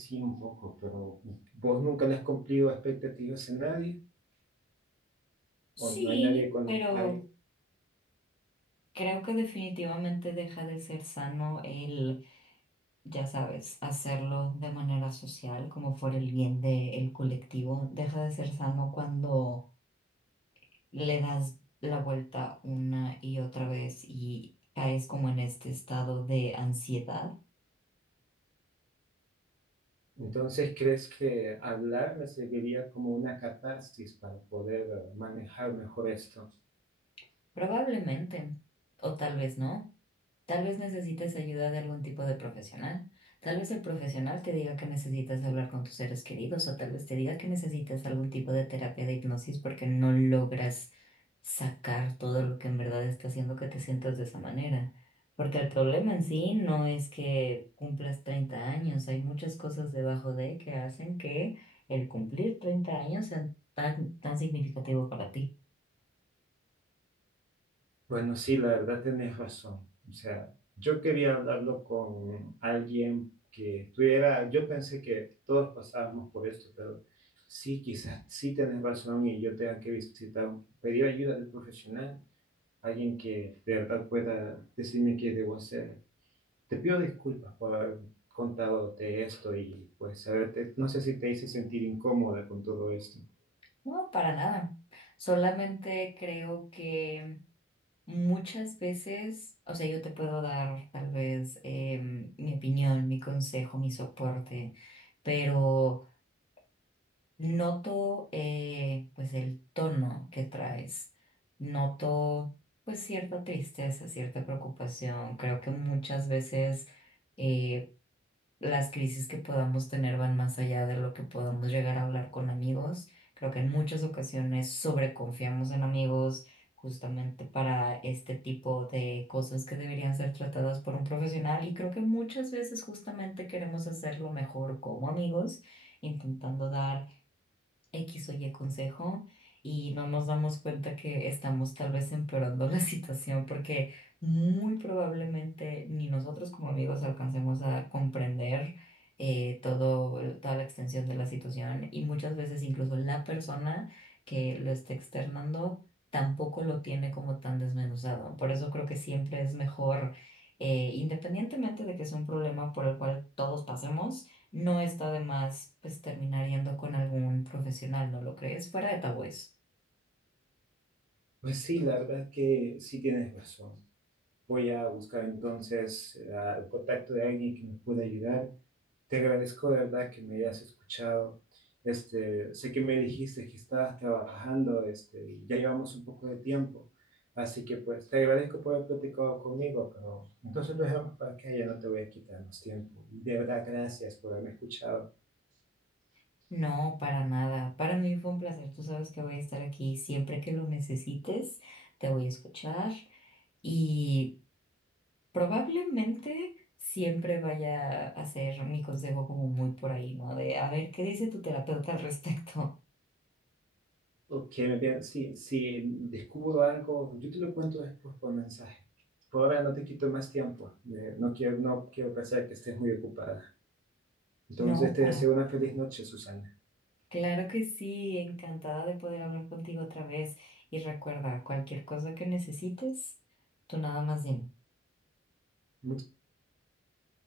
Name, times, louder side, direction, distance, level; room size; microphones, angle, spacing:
voice 1, 0.0-4.0 5.8-7.2 30.2-36.4 68.1-70.5 70.8-73.2 73.5-77.0 77.5-82.2 82.8-86.0 86.7-88.1 88.3-93.2 171.4-173.8 174.5-178.5 179.1-181.3 181.8-186.8 187.4-195.1 214.3-217.9 218.2-218.8 219.3-223.5 224.5-226.5 235.8-236.0, right 3 dB, 40° right, 1.0 m, -32 dB
voice 2, 5.8-7.2 8.9-12.4 13.0-19.6 20.9-21.5 21.8-24.5 24.8-27.3 37.6-38.5 39.0-39.9 40.5-43.1 43.4-51.0 51.4-54.9 55.4-65.5 93.8-97.4 98.1-106.0 107.4-111.0 111.6-112.5 112.9-117.1 117.4-117.9 118.6-137.0 137.9-155.8 156.1-169.4 196.5-203.3 203.6-204.3 205.3-206.5 206.8-212.7 224.6-225.2 227.1-232.9 233.7-234.5, right 1 dB, 25° left, 1.0 m, -33 dB
4.2 x 2.3 x 4.0 m
head